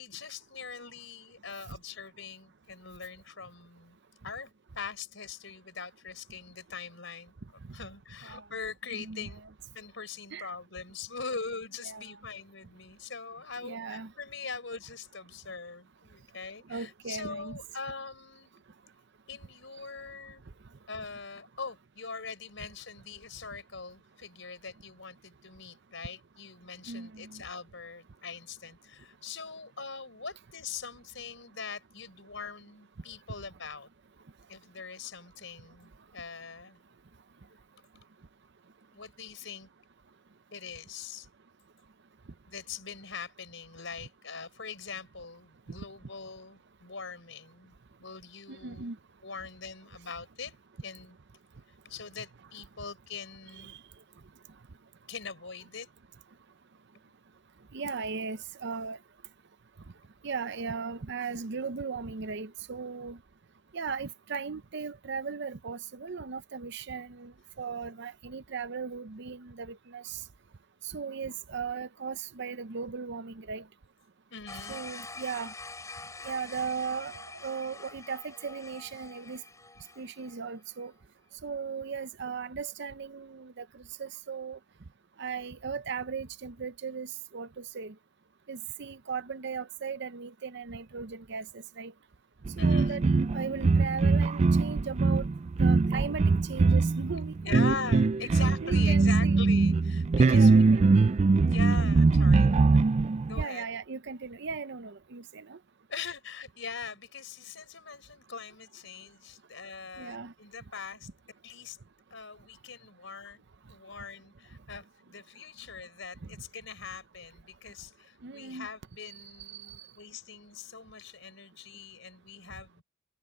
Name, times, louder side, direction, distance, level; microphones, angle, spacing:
voice 1, 0.0-4.0 4.2-7.3 7.7-9.4 9.7-18.5 19.3-20.4 20.9-33.9 34.5-36.8 38.9-39.7 40.5-41.3 42.5-48.9 49.2-50.5 50.8-51.2 51.8-53.7 55.1-55.9 74.3-74.8 92.6-93.0 97.4-100.6 101.5-102.5 103.3-103.7 105.9-111.1 111.4-111.8 112.1-113.4 113.7-122.8, left 5 dB, 65° left, 5.9 m, -42 dB
voice 2, 8.9-9.3 10.3-10.5 11.9-12.2 13.6-14.1 16.7-17.6 26.9-27.4 48.5-49.0 53.6-53.8 57.7-59.0 60.2-63.2 63.7-70.2 70.8-73.7 74.7-75.5 76.2-79.4 80.0-80.9 81.4-84.6 85.2-87.9 88.5-91.9 92.6-93.0 93.3-95.3 95.6-97.6 98.6-99.8 100.2-101.0 103.4-105.6 110.0-110.3 118.2-118.7 119.1-119.9, right 5 dB, 60° right, 0.7 m, -37 dB
sound 1, 74.5-80.4, left 3 dB, 15° left, 3.8 m, -45 dB
sound 2, 92.4-103.4, right 3 dB, 35° right, 0.3 m, -22 dB
head